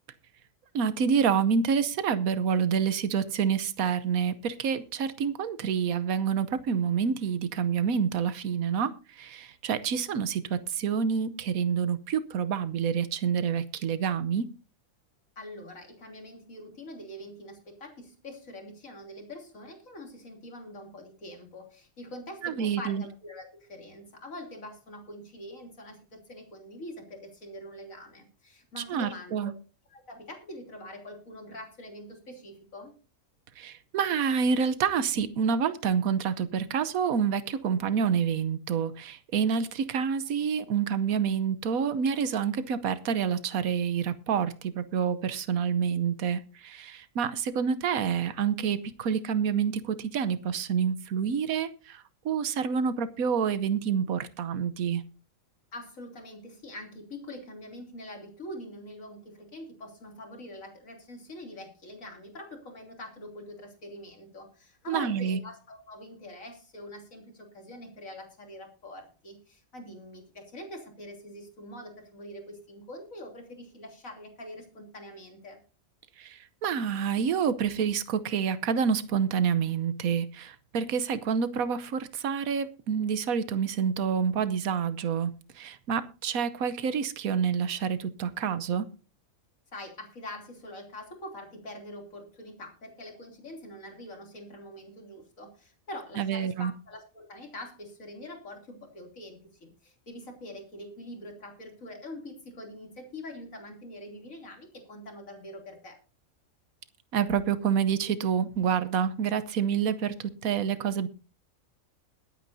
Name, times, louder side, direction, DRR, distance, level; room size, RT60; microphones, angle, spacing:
voice 1, 0.7-14.5 22.4-23.0 28.8-29.5 33.6-55.0 64.9-65.4 76.2-88.9 96.2-96.7 107.1-111.1, right 7 dB, 90° right, 14 dB, 1.3 m, -28 dB
voice 2, 15.4-29.5 29.9-32.9 55.7-75.6 89.7-106.0, left 1 dB, 70° left, 2 dB, 3.5 m, -44 dB
21.5 x 9.3 x 2.7 m, 0.35 s
omnidirectional pair, 1.4 m